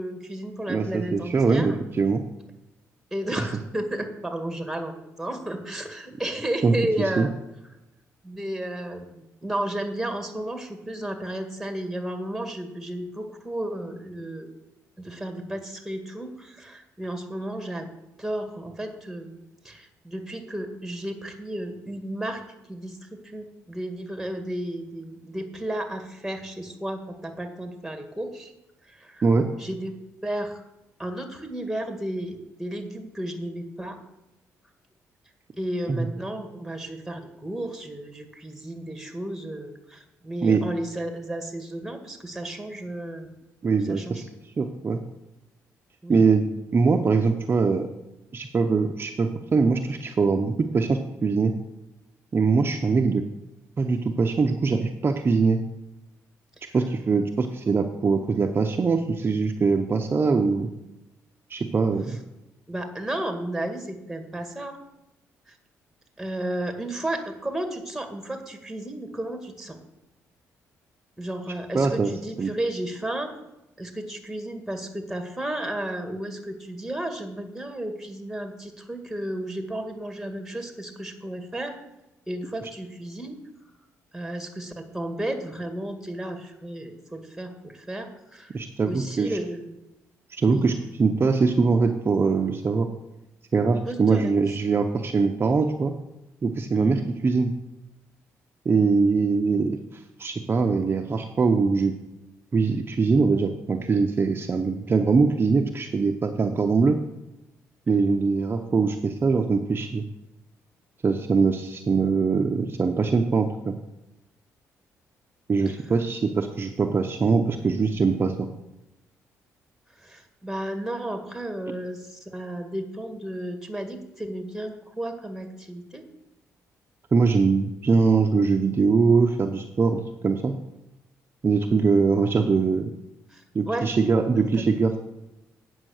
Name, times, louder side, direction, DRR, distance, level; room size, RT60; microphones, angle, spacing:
voice 1, 0.0-1.8 3.1-4.9 5.2-7.3 8.2-14.5 15.0-17.9 18.2-19.4 19.6-22.4 22.7-28.5 28.8-29.3 29.6-29.9 30.2-30.6 31.0-34.0 35.5-43.3 43.9-44.2 46.0-46.2 62.1-62.2 62.7-64.8 65.5-65.6 66.2-69.8 71.2-73.3 73.8-81.8 82.3-83.4 84.1-88.6 88.8-89.8 90.5-90.7 93.9-94.3 94.7-94.8 96.7-97.0 107.8-108.0 115.7-115.8 119.9-126.0 133.3-133.9 134.4-135.0, right 1 dB, 5° right, 4 dB, 2.0 m, -33 dB
voice 2, 0.7-2.2 6.6-6.7 7.2-7.3 29.2-29.5 35.9-36.1 40.4-40.6 43.6-44.3 44.6-45.0 46.1-47.9 48.3-51.5 52.3-53.2 53.8-55.6 56.7-60.7 61.5-62.2 71.7-72.1 72.4-72.5 88.5-89.3 90.3-92.9 93.5-95.9 96.4-97.5 98.6-101.9 102.5-107.0 107.9-110.0 111.0-113.8 115.5-118.5 127.1-130.5 131.4-132.9 133.5-135.0, right 4 dB, 40° right, 4 dB, 0.7 m, -22 dB
8.8 x 6.3 x 6.5 m, 0.93 s
cardioid pair, 75°, 6 cm